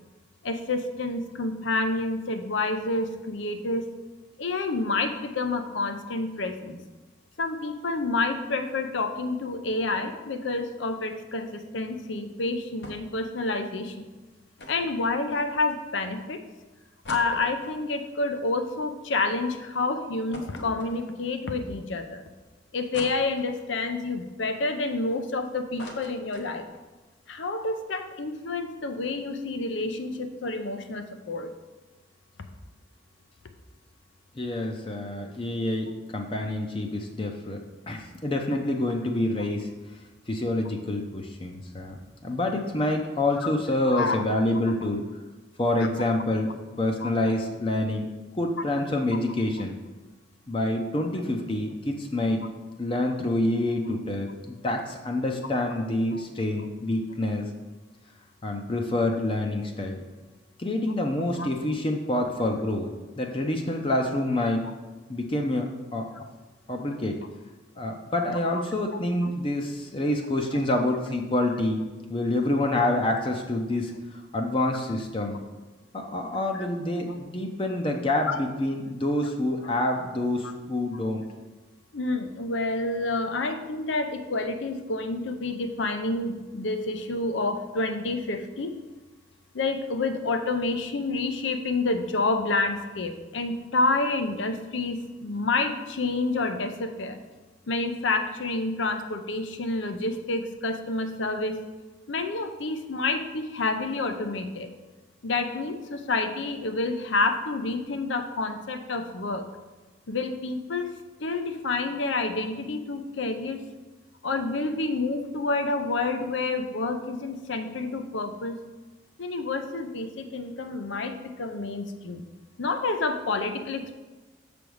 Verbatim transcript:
Assistants, companions, advisors, creators, A I might become a constant presence. Some people might prefer talking to A I because of its consistency, patience, and personalization. And while that has benefits, uh, I think it could also challenge how humans communicate with each other. If A I understands you better than most of the people in your life, how does that influence the way you see relationships or emotional support? Yes, uh, A I companionship is def- definitely going to be raise physiological questions, uh, but it might also serve as a valuable tool. For example, personalized learning could transform education. By twenty fifty, kids might learn through A I tutor that understand the strength, weakness, and preferred learning style, creating the most efficient path for growth. The traditional classroom might become a, a- obligate. Uh, but I also think this raise questions about equality. Will everyone have access to this advanced system? Or, or or will they deepen the gap between those who have those who don't? Hmm, well, uh, I think that equality is going to be defining this issue of twenty fifty. Like with automation reshaping the job landscape, entire industries might change or disappear. Manufacturing, transportation, logistics, customer service, many of these might be heavily automated. That means society will have to rethink the concept of work. Will people still define their identity through careers, or will we move toward a world where work isn't central to purpose? Universal basic income might become mainstream, not as a political experiment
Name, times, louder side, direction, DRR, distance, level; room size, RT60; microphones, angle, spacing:
voice 1, 0.4-3.9 4.4-6.8 7.4-14.1 14.7-16.4 17.1-22.2 22.7-26.7 27.3-31.5 43.9-44.2 45.8-45.9 47.0-47.1 56.1-56.2 61.4-61.5 76.5-76.7 77.1-77.2 78.3-78.4 81.9-88.7 89.5-97.2 97.7-101.6 102.1-104.7 105.2-109.5 110.1-110.9 111.2-113.6 114.2-118.6 119.2-122.2 122.6-123.9, left 3 dB, 85° left, 7 dB, 0.7 m, -29 dB
sound 1, 12.8-13.2 13.5-13.6 14.6-15.8 16.4-16.5 16.8-19.2 19.6-19.7 20.3-21.5 22.0-22.1 22.9-23.8 24.3-25.3 25.6-26.9 27.2-27.3 27.6-27.8, left 1 dB, 70° left, 1.0 m, -44 dB
voice 2, 34.3-39.7 40.3-45.0 45.6-46.5 46.8-48.1 48.3-49.8 50.5-52.5 52.8-57.5 58.4-60.0 60.6-64.6 65.1-66.2 66.7-67.2 67.8-71.8 72.1-73.9 74.3-75.4 75.9-81.2, left 1 dB, 30° left, 3 dB, 0.6 m, -27 dB
7.0 x 3.4 x 6.2 m, 1.2 s
head